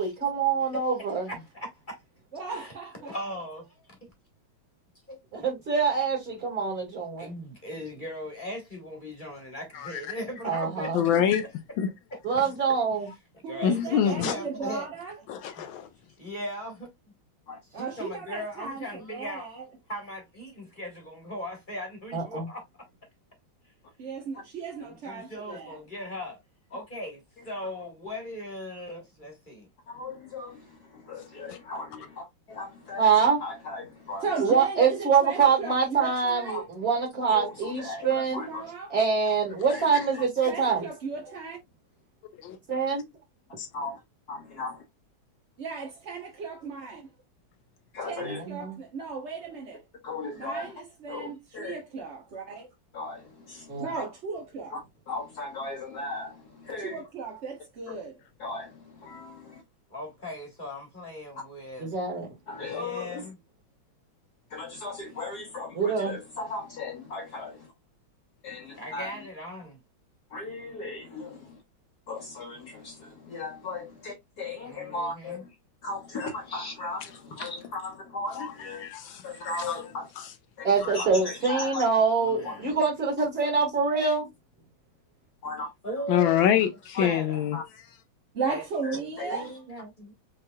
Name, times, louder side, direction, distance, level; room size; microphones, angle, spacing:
voice 1, 0.0-1.3 5.3-7.3 10.4-11.0 12.2-13.1 22.1-22.5 33.0-33.4 34.4-38.4 38.9-40.8 42.7-43.0 48.2-48.7 53.7-53.9 61.8-62.3 65.7-66.1 80.6-84.2, right 5 dB, 30° right, 1.9 m, -25 dB
voice 2, 1.3-2.0 2.6-2.7 3.0-3.7 5.1-5.2 7.2-10.9 13.0-13.1 13.5-14.9 15.6-15.7 16.2-16.9 17.7-19.5 19.9-22.6 24.8-26.4 26.7-29.7 59.9-61.9 62.5-63.4 68.8-69.8 74.6-75.5 82.2-82.7 85.6-86.6 87.0-87.5 88.5-88.6 88.9-89.0 89.3-90.1, left 1 dB, 30° left, 1.3 m, -38 dB
voice 3, 2.3-3.1 13.4-15.2 17.7-19.6 24.0-25.8 34.2-36.7 38.4-39.0 40.5-41.6 45.6-47.0 48.0-49.8 50.3-52.7 53.8-54.8 56.8-58.2 88.3-89.6, right 5 dB, 50° right, 0.9 m, -36 dB
voice 4, 10.9-11.4 11.8-11.9 13.6-14.3 15.3-15.9 31.5-31.6 42.4-42.6 43.6-43.7 77.0-77.5 78.3-80.3 86.1-87.8, left 9 dB, 80° left, 1.3 m, -27 dB
voice 5, 29.9-30.6 31.1-33.1 33.4-34.2 36.5-36.6 37.3-37.5 37.8-38.6 39.7-39.8 43.7-43.9 44.3-44.8 47.9-48.4 50.0-50.7 51.1-51.8 52.9-53.7 55.1-56.3 56.7-57.0 58.4-58.7 59.0-59.4 62.5-63.2 64.5-67.6 68.4-69.1 70.3-71.4 72.1-75.4 75.8-78.9 79.2-80.1 80.8-81.8 82.4-82.5 85.4-85.7 86.9-87.0 87.5-87.6 89.2-89.4, left 3 dB, 60° left, 1.3 m, -36 dB
5.4 x 3.3 x 2.2 m
omnidirectional pair, 2.2 m